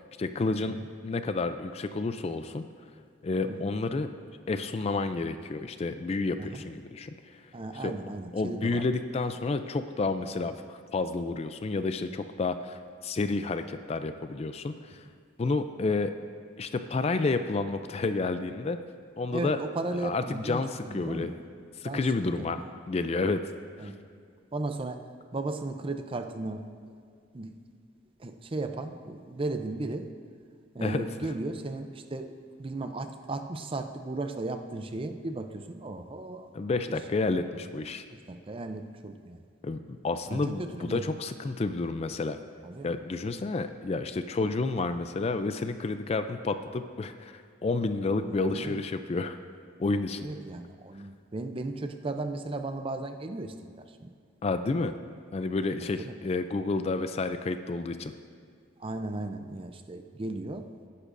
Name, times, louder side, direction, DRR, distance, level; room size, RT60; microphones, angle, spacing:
voice 1, 0.0-0.8 1.0-2.6 3.2-4.1 4.5-7.1 7.8-7.9 8.3-15.0 15.4-16.1 16.6-18.8 19.2-19.6 20.0-21.3 21.8-22.6 22.9-23.4 23.8-23.9 30.8-31.1 36.5-38.0 39.6-42.4 42.8-49.4 49.8-50.3 54.4-54.9 55.3-58.1, left 3 dB, 30° left, 10 dB, 0.3 m, -30 dB
voice 2, 7.5-8.8 19.3-21.4 21.8-22.6 23.8-24.0 24.5-25.0 25.3-26.6 27.3-27.5 28.2-30.1 30.7-36.5 36.9-37.0 38.1-39.4 40.3-41.0 42.6-42.9 48.2-48.8 50.2-54.1 55.8-56.1 58.8-60.6, right 2 dB, 30° right, 7 dB, 0.5 m, -36 dB
17.5 x 9.9 x 2.6 m, 2.2 s
head